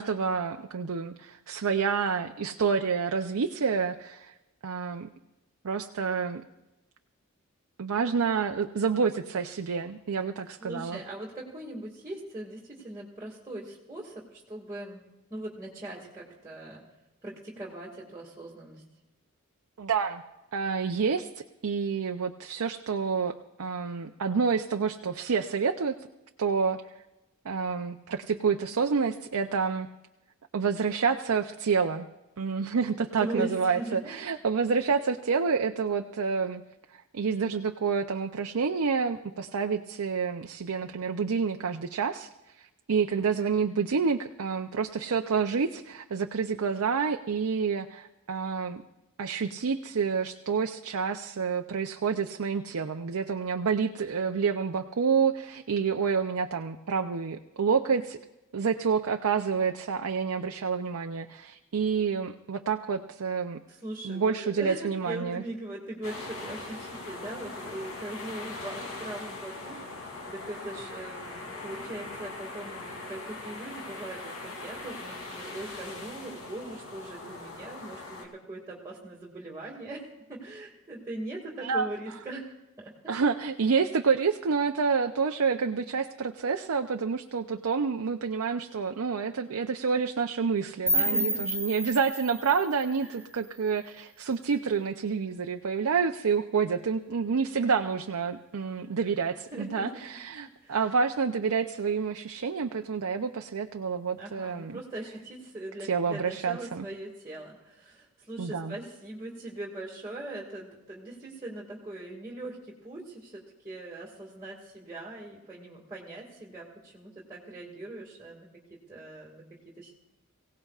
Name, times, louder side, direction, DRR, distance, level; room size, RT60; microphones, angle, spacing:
voice 1, 0.0-4.3 4.6-5.1 5.6-6.4 7.8-11.0 19.8-20.2 20.5-26.0 26.4-26.8 27.4-29.9 30.5-32.1 32.4-36.6 36.9-42.3 42.6-48.8 49.2-58.2 58.5-63.6 64.0-65.4 81.6-81.9 83.1-104.8 105.9-106.9 108.4-108.8, right 5 dB, 90° right, 5 dB, 0.6 m, -28 dB
voice 2, 10.6-15.0 15.3-16.8 17.2-18.8 33.2-34.3 63.7-83.3 90.9-91.5 93.0-93.2 99.5-100.0 100.6-100.8 104.1-119.9, right 1 dB, 15° right, -3 dB, 2.1 m, -40 dB
sound 1, 66.0-78.3, left 2 dB, 85° left, 2.9 m, -41 dB
sound 2, 90.9-93.8, equal, 10° left, 3.1 m, -31 dB
24.0 x 17.0 x 2.4 m, 1.0 s
head